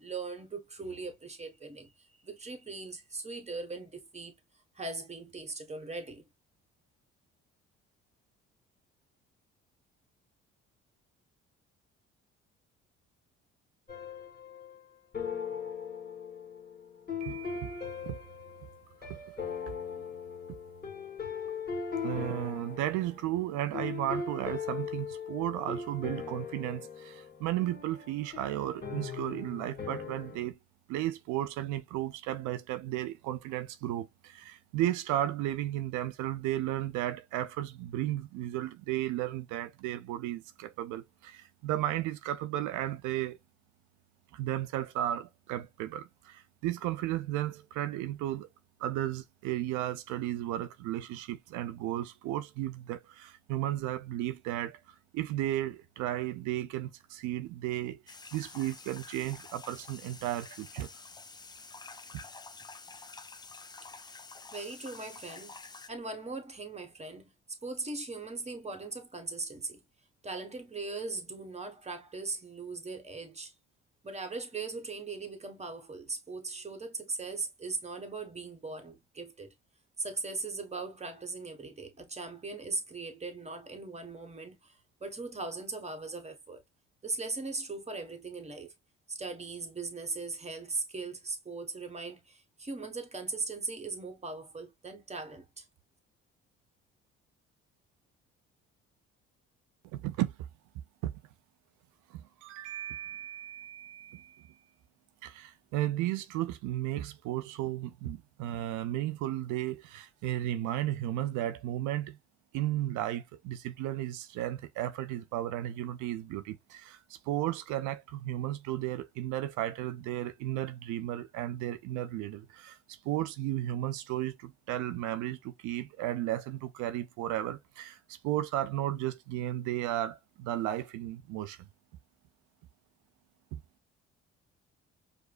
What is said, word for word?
learn to truly appreciate winning. Victory feels sweeter when defeat has been tasted already. Uh, that is true, and I want to add something. Sport also build confidence. Many people feel shy or insecure in life, but when they play sports and improve step by step, their confidence grow. They start believing in themselves. They learn that efforts bring result. They learn that their body is capable. The mind is capable, and they themselves are capable. This confidence then spread into the others areas, studies, work, relationships, and goals. Sports give the humans a belief that if they try, they can succeed. They this belief can change a person's entire future. Very true, my friend. And one more thing, my friend, sports teach humans the importance of consistency. Talented players do not practice, lose their edge. But average players who train daily become powerful. Sports show that success is not about being born gifted. Success is about practicing every day. A champion is created not in one moment, but through thousands of hours of effort. This lesson is true for everything in life. Studies, businesses, health, skills, sports remind humans that consistency is more powerful than talent. Uh, these truths make sports so uh, meaningful. They uh, remind humans that movement in life, discipline is strength, effort is power, and unity is beauty. Sports connect humans to their inner fighter, their inner dreamer, and their inner leader. Sports give humans stories to tell, memories to keep, and lessons to carry forever. Sports are not just game; they are the life in motion.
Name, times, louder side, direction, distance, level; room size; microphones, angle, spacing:
voice 1, 0.0-4.3 4.7-6.2 64.5-65.6 65.9-69.8 70.2-73.5 74.0-79.5 80.0-86.6 87.0-88.7 89.1-95.7, right 3 dB, 20° right, 1.2 m, -39 dB
sound 1, 13.9-14.8 15.1-30.5, left 6 dB, 35° left, 1.8 m, -39 dB
voice 2, 17.2-18.2 19.1-19.2 19.7-19.8 22.0-30.6 30.9-43.4 44.3-48.5 48.8-60.9 62.1-62.2 99.9-100.3 101.0-101.1 102.1-104.5 105.2-112.2 112.5-131.7 133.5-133.6, right 13 dB, 75° right, 0.5 m, -34 dB
sound 2, 58.1-65.9, left 4 dB, 15° left, 0.4 m, -49 dB
4.9 x 2.2 x 2.3 m
supercardioid pair, 60°, 30 cm